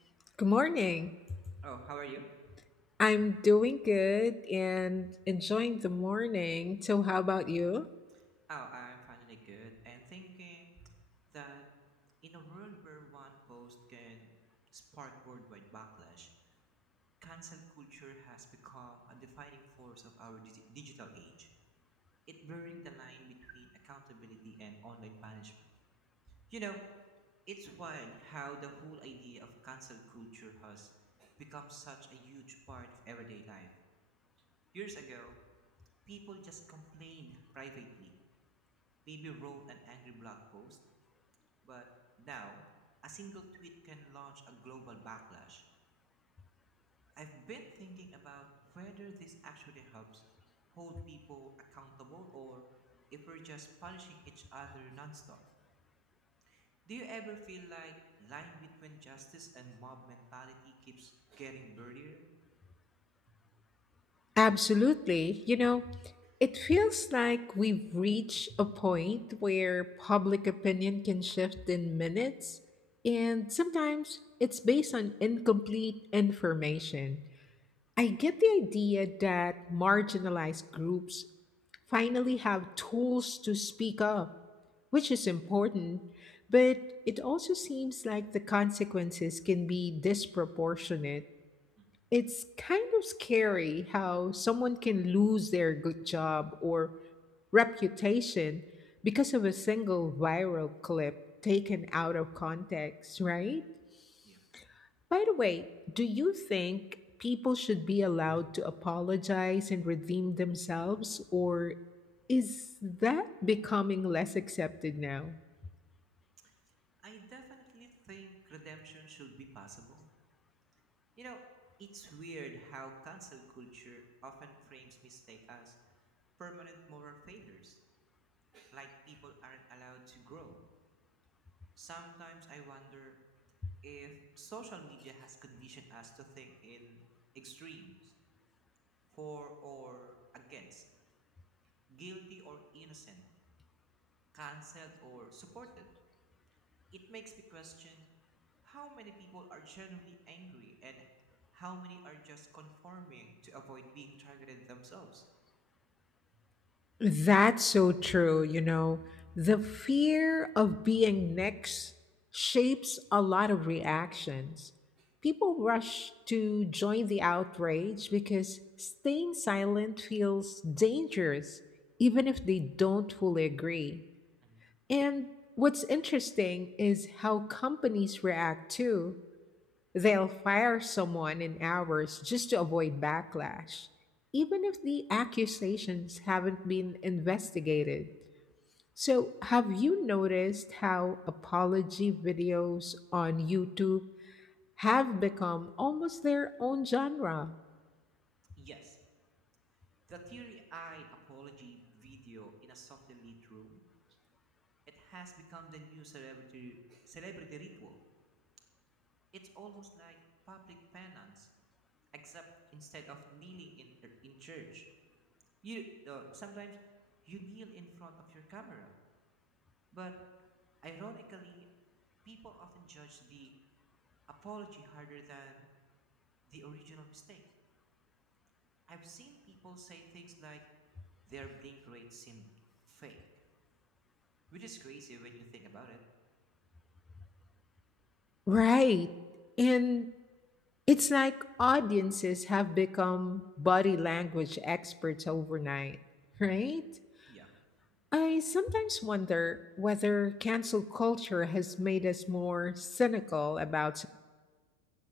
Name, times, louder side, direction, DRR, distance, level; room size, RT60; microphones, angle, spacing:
voice 1, 0.4-1.1 3.0-7.9 64.4-65.9 66.4-72.6 73.0-77.2 78.0-81.3 81.9-84.3 84.9-91.2 92.1-96.9 97.5-98.6 99.0-101.1 101.4-103.6 104.5-104.6 105.1-105.6 106.0-106.8 107.2-111.7 112.3-115.4 157.0-159.0 159.4-161.9 162.3-164.7 165.2-171.6 172.0-174.0 174.9-175.3 175.6-179.1 179.9-183.9 184.3-188.1 189.0-191.2 191.4-194.0 194.8-197.5 238.5-239.1 239.6-240.1 240.9-246.0 246.4-246.8 248.1-254.1, left 4 dB, 15° left, 16 dB, 0.5 m, -31 dB
voice 2, 1.6-2.2 7.4-7.5 8.1-8.2 8.5-10.9 11.3-11.6 12.2-14.4 14.7-16.3 17.2-21.5 22.3-25.7 26.3-26.8 27.5-30.9 31.2-33.7 34.7-35.4 36.1-38.1 39.1-40.8 41.6-41.9 42.2-42.6 43.0-45.6 47.2-50.2 50.7-52.6 53.1-55.4 56.5-62.3 66.2-66.4 68.5-68.8 91.8-91.9 104.2-104.4 108.3-108.4 111.3-111.4 116.4-116.5 117.0-120.1 121.2-121.4 121.8-125.7 126.4-127.8 128.5-130.6 131.8-133.2 133.8-137.0 137.3-138.1 139.1-140.9 141.9-143.2 144.3-145.9 146.9-148.1 148.6-151.0 151.5-155.2 165.0-165.1 174.4-174.6 198.6-199.0 200.1-203.8 204.9-208.0 209.3-210.2 210.5-211.5 212.1-212.5 212.7-214.9 215.6-216.9 217.2-218.9 219.9-220.1 220.8-221.7 222.2-223.5 224.4-225.7 226.5-227.4 228.9-230.6 231.3-232.5 232.9-233.2 234.5-236.0 246.3-246.4 247.3-247.5, right 4 dB, 25° right, 2 dB, 2.4 m, -50 dB
15.0 x 7.6 x 8.6 m, 1.4 s
figure-of-eight pair, 90°, 0 cm